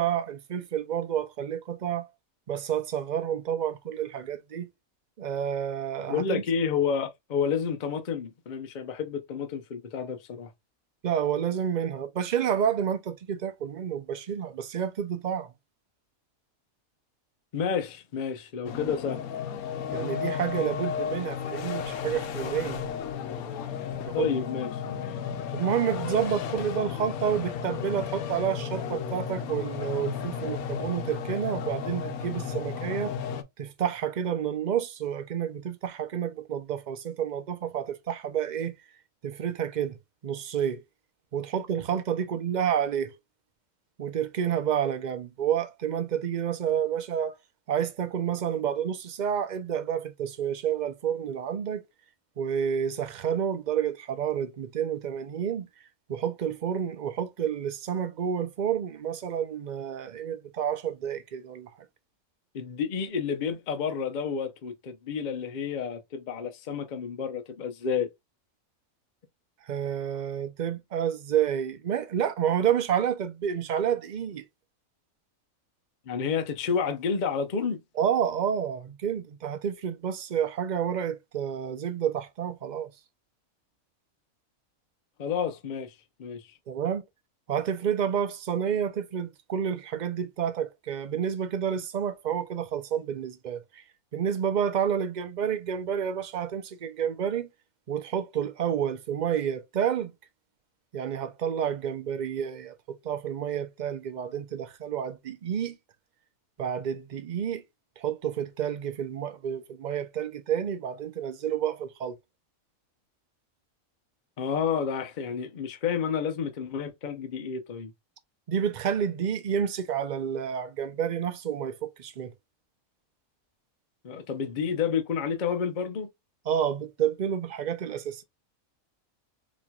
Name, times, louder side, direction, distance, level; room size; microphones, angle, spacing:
voice 1, 0.0-2.1 2.5-4.7 5.2-6.4 11.0-15.5 19.9-22.8 24.1-24.3 25.5-33.1 33.6-38.7 39.2-40.0 40.2-40.8 41.3-43.2 44.0-47.3 47.7-51.8 52.4-55.7 56.1-61.7 69.7-74.4 78.0-82.9 86.7-87.0 87.5-93.8 94.1-97.5 97.9-100.1 100.9-105.8 106.6-107.6 108.0-112.1 118.5-122.3 126.5-128.2, right 8 dB, 55° right, 0.5 m, -29 dB
voice 2, 6.1-10.5 17.5-19.2 24.1-25.1 62.5-68.1 76.1-77.8 85.2-86.5 114.4-117.9 124.0-126.1, left 6 dB, 45° left, 0.6 m, -30 dB
sound 1, 18.6-33.4, left 7 dB, 80° left, 1.1 m, -33 dB
4.3 x 3.1 x 2.3 m
omnidirectional pair, 1.5 m